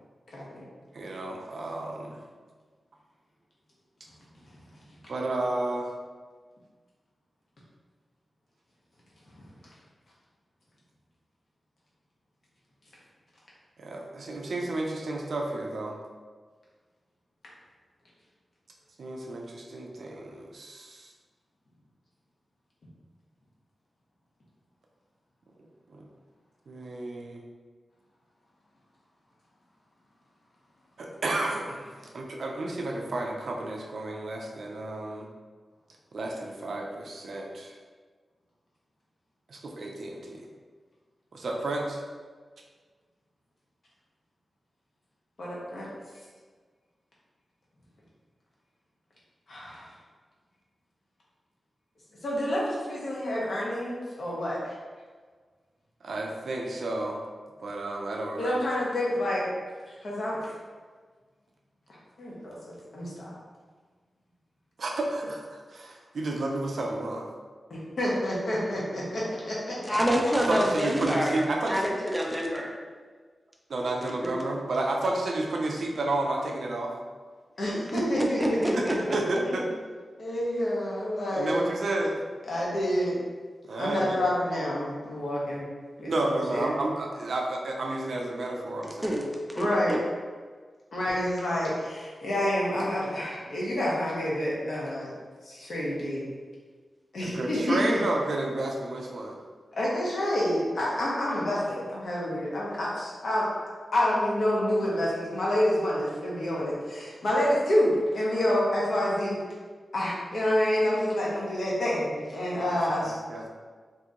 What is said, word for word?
You know, um, but uh, yeah, I'm seeing some interesting stuff here, though. Seeing some interesting things. Three. I'm, let me see if I can find a company that's growing less than um, less than five percent. Let's go for A T and T. What's up, Prince? What up, Prince? So did Leverage recently have earnings or what? I think so, but um, I don't. You know, I'm trying to think like, cause I'm. I'm stopped. You just looking for something, huh? I didn't till November. I didn't till November. No, not until November. But I, I thought you said you was putting your seatbelt on, not taking it off. Yeah, and then what you said? I did. All I'm right. Not driving now. I'm walking. No, no, no. I'm, I'm, I'm using it as a metaphor. Right. Right. It's like, yeah, I am. I'm, I'm, you gotta find me a good uh, trading deal. Good trade or good investment? Which one? A good trade. I, I'm, I'm investing. I'm having. I'm. I'm. I'm I don't even know new investments. My latest one is M B O. My latest two, M B O, X Y Z. I, you know what I mean? I'm just letting them do their thing. And uh,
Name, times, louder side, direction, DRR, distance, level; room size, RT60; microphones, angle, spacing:
voice 1, 0.9-2.2 5.1-5.9 13.8-15.9 19.0-21.1 25.9-26.0 26.7-27.4 31.0-35.3 36.1-37.7 39.5-40.4 41.3-42.0 56.0-57.2 57.6-58.6 64.8-67.3 70.5-71.7 73.7-76.9 78.7-79.6 81.3-82.2 83.7-84.2 86.0-89.1 97.2-99.4 113.0-113.5, right 2 dB, 65° right, 0 dB, 0.5 m, -31 dB
voice 2, 45.4-45.9 49.5-49.9 52.2-54.7 58.4-59.4 60.0-60.5 62.2-62.6 62.9-63.4 67.7-70.0 77.6-78.7 79.1-79.2 79.4-79.6 80.2-81.6 82.5-83.2 83.8-85.7 86.0-86.1 86.5-86.7 89.6-90.0 90.9-95.1 95.4-96.2 97.1-98.0 99.7-103.4 103.9-109.4 109.9-113.1, left 1 dB, 60° left, -5 dB, 0.9 m, -28 dB
voice 3, 69.9-72.7 74.0-74.4 77.9-79.2 88.8-90.0, equal, 5° right, -1 dB, 0.3 m, -28 dB
2.9 x 2.6 x 3.6 m, 1.5 s
wide cardioid pair, 175°, 0 cm